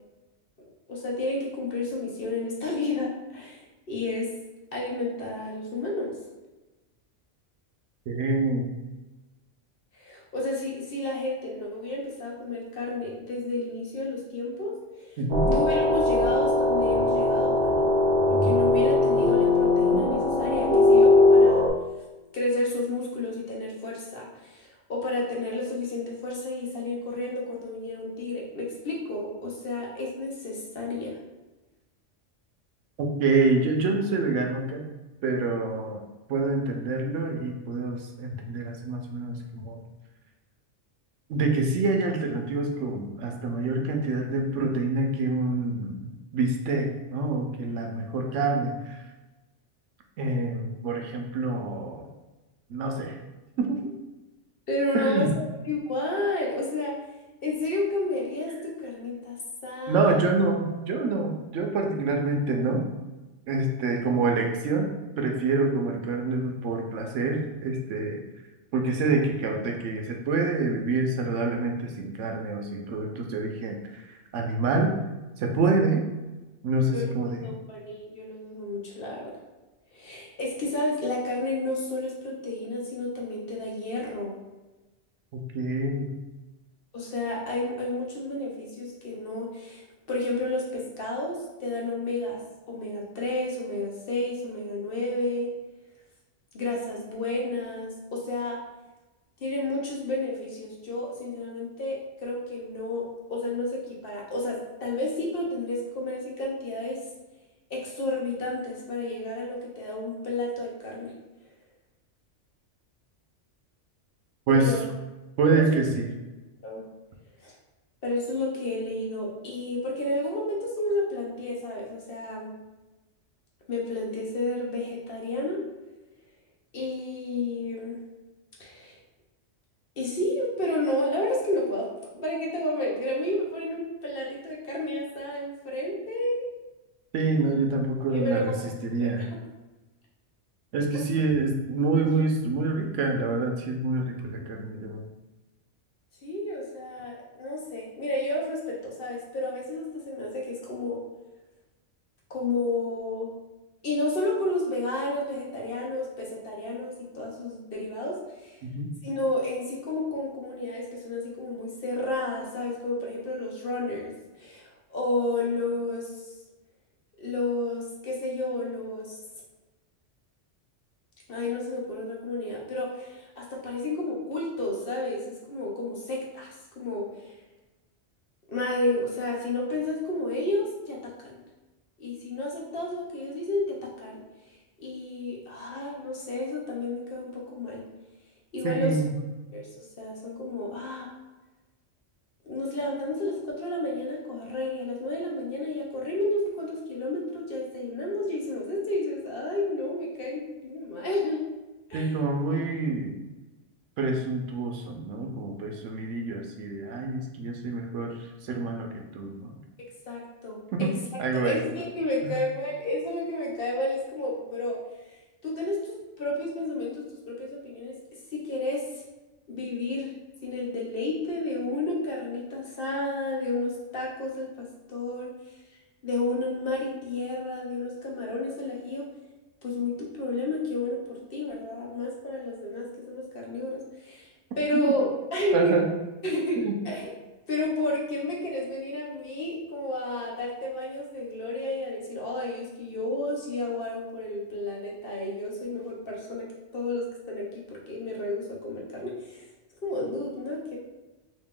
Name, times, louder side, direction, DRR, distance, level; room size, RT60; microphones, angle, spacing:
voice 1, 0.9-4.3 4.7-6.1 9.9-15.2 15.5-17.9 18.3-21.6 22.3-31.2 54.7-56.9 57.4-60.2 76.9-77.1 77.4-79.3 79.9-84.4 86.9-89.8 90.1-92.4 92.7-95.5 96.5-98.6 99.4-107.0 107.7-111.1 114.5-114.8 115.4-115.6 116.6-116.8 117.4-117.5 118.0-122.5 123.7-125.6 126.7-128.0 128.6-129.0 130.0-131.9 132.1-136.5 138.1-138.5 140.9-141.0 142.0-142.1 146.2-151.0 152.3-153.3 153.8-158.6 159.0-164.1 164.4-166.3 167.2-169.1 171.3-175.2 175.5-176.5 176.8-177.3 178.5-181.4 182.0-184.2 184.8-187.8 188.5-189.0 189.5-191.1 192.5-201.5 201.9-202.1 210.1-210.9 211.4-214.8 215.1-215.2 215.4-217.9 218.3-219.0 219.5-220.1 220.4-225.3 226.0-229.0 229.6-234.3 234.6-235.8 236.2-236.6 236.8-237.1 237.5-246.5 246.7-249.4 249.8-250.8, left 2 dB, 55° left, -2 dB, 0.9 m, -31 dB
voice 2, 8.1-8.7 15.2-15.5 33.0-34.9 35.2-36.0 36.3-39.8 41.3-49.0 50.2-52.1 52.7-53.2 53.6-53.9 54.9-55.3 59.9-62.9 63.5-68.2 68.7-74.9 75.4-76.0 76.6-77.5 85.3-86.1 114.5-114.7 115.4-116.1 137.1-138.5 138.8-139.2 140.7-145.0 158.6-158.9 188.6-189.1 201.9-203.2 204.0-209.6 210.7-210.9 211.2-211.6 212.2-212.4 234.8-234.9 235.5-235.9 236.6-236.8, right 3 dB, 85° right, 3 dB, 1.0 m, -27 dB
sound 1, 15.3-21.7, left 2 dB, 50° right, 0.7 m, -20 dB
3.0 x 2.7 x 3.5 m, 1.1 s
omnidirectional pair, 1.2 m